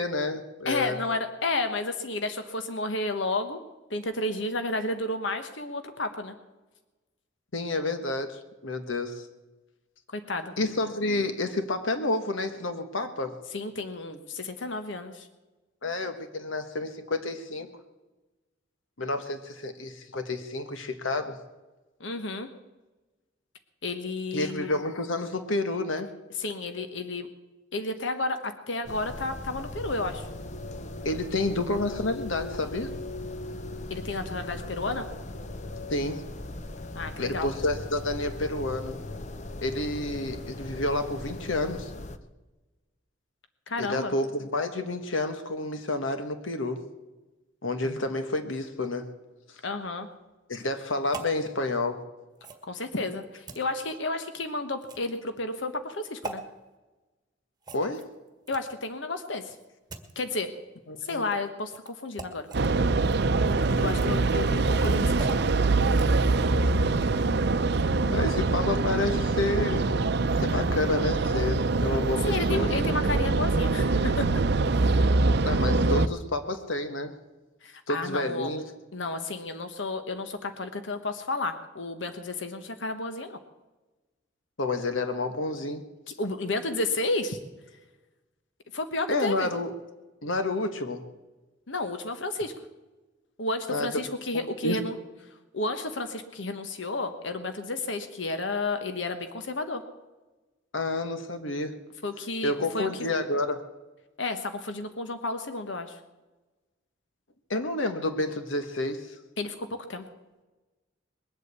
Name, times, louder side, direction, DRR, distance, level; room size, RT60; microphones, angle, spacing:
voice 1, 0.0-1.0 7.5-9.3 10.6-13.3 15.8-17.7 19.0-21.4 24.3-26.1 31.0-32.9 35.9-36.2 37.2-39.0 39.6-41.9 43.8-46.8 47.6-49.1 50.5-52.0 57.7-58.1 60.9-61.2 68.1-69.9 70.4-72.7 75.4-77.2 77.9-78.7 84.6-85.9 89.1-89.7 90.2-91.0 93.7-94.0 94.3-94.8 100.7-101.7 102.4-103.6 107.5-109.2, left 2 dB, 90° left, 8 dB, 1.3 m, -29 dB
voice 2, 0.6-3.6 3.9-6.3 10.1-10.5 13.5-15.3 22.0-22.5 23.8-24.8 26.4-27.3 27.7-30.3 33.9-35.1 36.9-37.5 43.7-44.1 49.6-50.1 52.6-56.4 58.5-59.5 60.1-60.5 61.0-62.5 63.8-65.3 72.2-74.3 74.8-75.1 77.6-78.5 78.9-83.4 86.1-87.4 88.7-89.5 91.7-92.5 93.4-95.0 95.5-99.8 102.0-102.9 104.2-106.0 109.4-110.0, left 2 dB, 70° left, 8 dB, 1.3 m, -32 dB
sound 1, 28.8-42.2, left 2 dB, 40° left, 0.8 m, -38 dB
sound 2, 51.1-51.4 52.4-52.6 53.5-53.6 54.8-55.2 56.2-56.4 57.6-58.8 59.5-60.2 61.2-61.3 61.7-61.9 62.2-62.7 63.0-67.3 67.6-67.8, right 3 dB, 20° right, 1.5 m, -43 dB
sound 3, 62.5-76.1, right 3 dB, 60° right, 0.6 m, -24 dB
21.0 x 8.3 x 8.2 m, 1.1 s
head